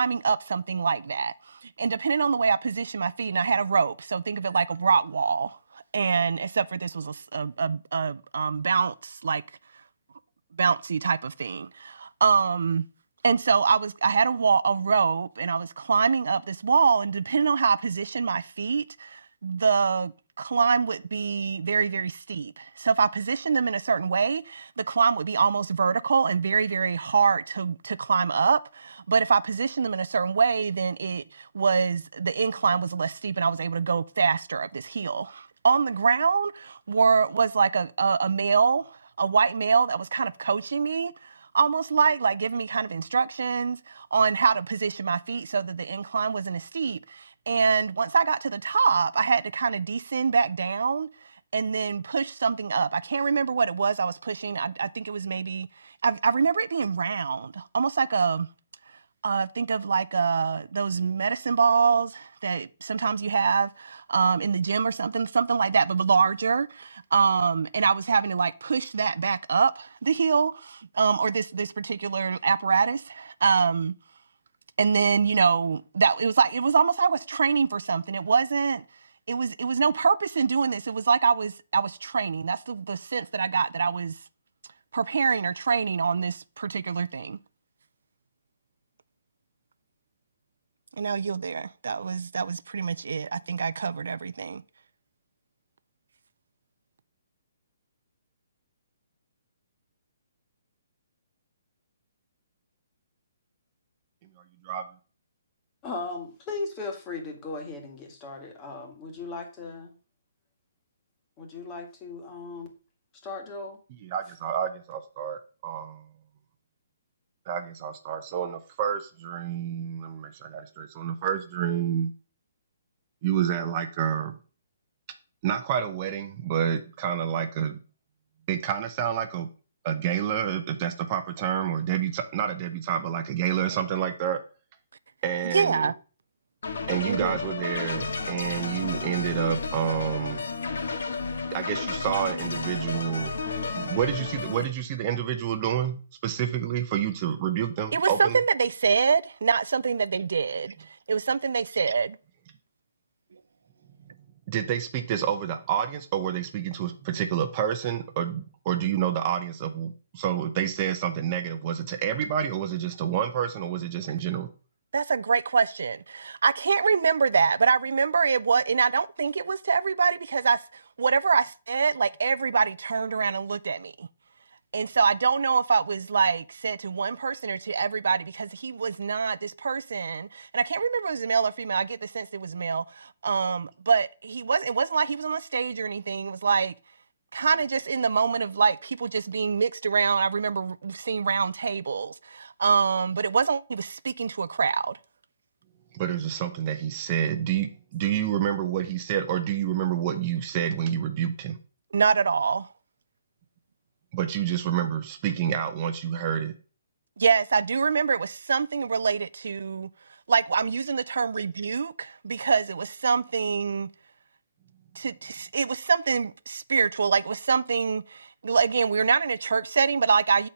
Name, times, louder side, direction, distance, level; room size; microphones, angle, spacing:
voice 1, 0.0-9.4 10.6-12.8 13.2-20.1 20.4-51.1 51.5-55.7 56.0-58.5 59.2-73.9 74.8-78.8 79.3-84.1 84.9-87.4 91.0-94.6 135.4-135.9 137.0-137.4 147.9-150.7 151.1-152.2 164.9-174.1 174.7-186.7 187.3-195.0 201.9-202.7 207.2-209.9 210.3-213.9 215.0-220.5, right 5 dB, 75° right, 0.3 m, -25 dB
voice 2, 105.8-109.9 111.4-112.7 113.2-113.8, left 3 dB, 20° left, 1.5 m, -37 dB
voice 3, 114.0-116.0 117.5-122.1 123.2-124.4 125.4-127.8 128.5-129.5 129.8-134.4 135.2-135.9 136.9-140.4 141.5-143.3 143.8-148.4 154.5-164.5 195.9-201.6 204.1-206.5, right 9 dB, 30° right, 0.7 m, -28 dB
sound 1, 136.6-144.6, left 4 dB, 75° left, 1.5 m, -32 dB
7.4 x 4.3 x 5.3 m
hypercardioid pair, 165°, 0 cm